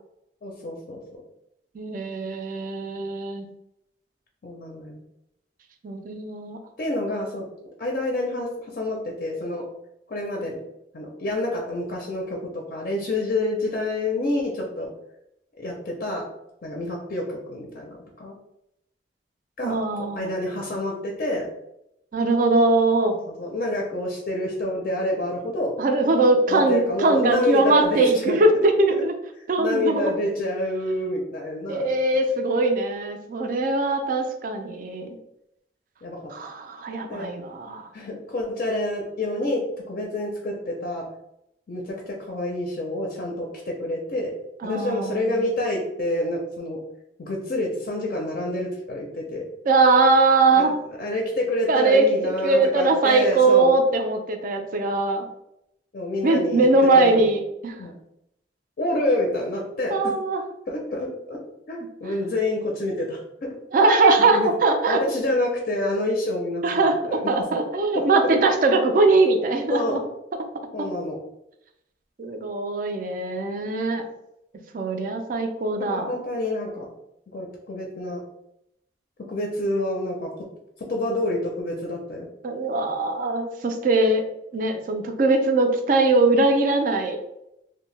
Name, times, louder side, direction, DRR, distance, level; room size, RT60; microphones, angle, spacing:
voice 1, 0.4-1.2 4.4-5.0 6.8-7.5 7.8-9.7 10.1-10.6 10.9-14.9 15.6-16.3 16.6-18.3 19.6-21.5 23.3-25.8 26.5-28.4 29.6-31.9 36.0-36.3 37.0-37.3 37.9-41.1 41.7-44.3 44.6-46.8 47.2-49.5 50.5-50.6 51.0-53.7 55.9-56.7 56.9-57.3 57.8-57.9 58.8-60.1 60.7-61.4 61.7-63.5 64.3-64.5 64.9-67.3 67.9-68.4 69.7-70.0 70.7-71.2 75.8-76.9 77.3-78.2 79.3-80.5 80.8-82.3, left 1 dB, 50° left, -1 dB, 0.4 m, -28 dB
voice 2, 1.7-3.5 5.8-6.6 19.6-20.3 22.1-23.2 25.8-29.1 29.5-30.1 31.7-35.2 36.3-37.8 44.6-45.5 49.7-50.7 51.7-55.2 56.2-57.8 59.9-60.4 62.1-62.2 63.7-65.0 66.6-70.0 70.8-70.9 72.2-74.0 74.7-76.1 82.4-84.3 84.5-87.2, right 2 dB, 50° right, 5 dB, 0.4 m, -21 dB
2.6 x 2.1 x 3.1 m, 0.82 s
head